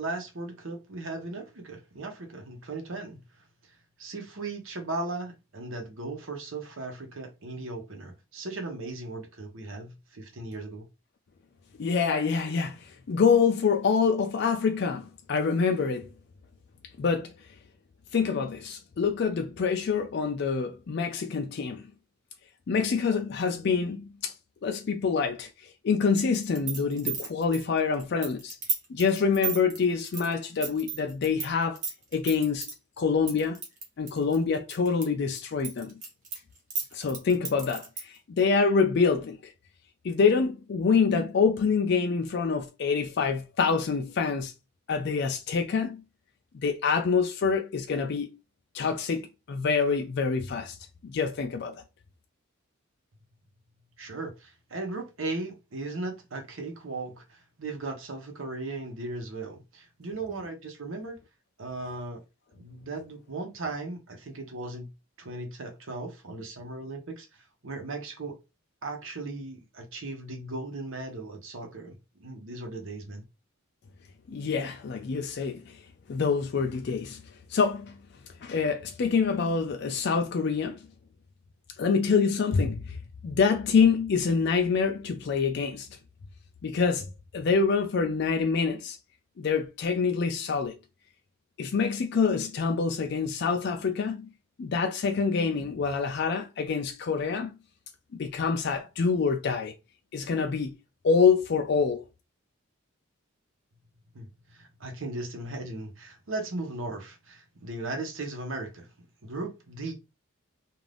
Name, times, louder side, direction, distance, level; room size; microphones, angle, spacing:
voice 1, 0.0-3.2 4.0-10.9 54.0-61.2 61.6-62.2 62.5-64.9 65.2-67.3 67.6-68.4 68.8-73.2 104.1-108.9 109.2-109.9, right 2 dB, 70° right, 0.8 m, -37 dB
voice 2, 11.8-16.1 17.0-17.3 18.1-21.9 22.7-24.3 24.6-25.5 25.8-28.6 28.9-31.8 32.1-32.7 33.0-33.6 34.0-35.9 36.9-39.5 40.0-44.5 44.9-46.0 46.5-48.3 48.7-50.8 51.0-51.8 74.3-75.8 76.1-77.2 77.5-78.0 78.4-80.8 81.8-83.0 83.2-85.9 86.6-89.0 89.4-90.7 91.6-94.3 94.6-97.5 98.1-99.7 100.1-100.7 101.0-102.0, left 5 dB, 50° left, 0.3 m, -26 dB
sound 1, 26.3-31.5 31.8-32.7 33.3-35.1 35.4-38.2, right 5 dB, 35° right, 0.9 m, -33 dB
2.5 x 2.4 x 3.3 m
head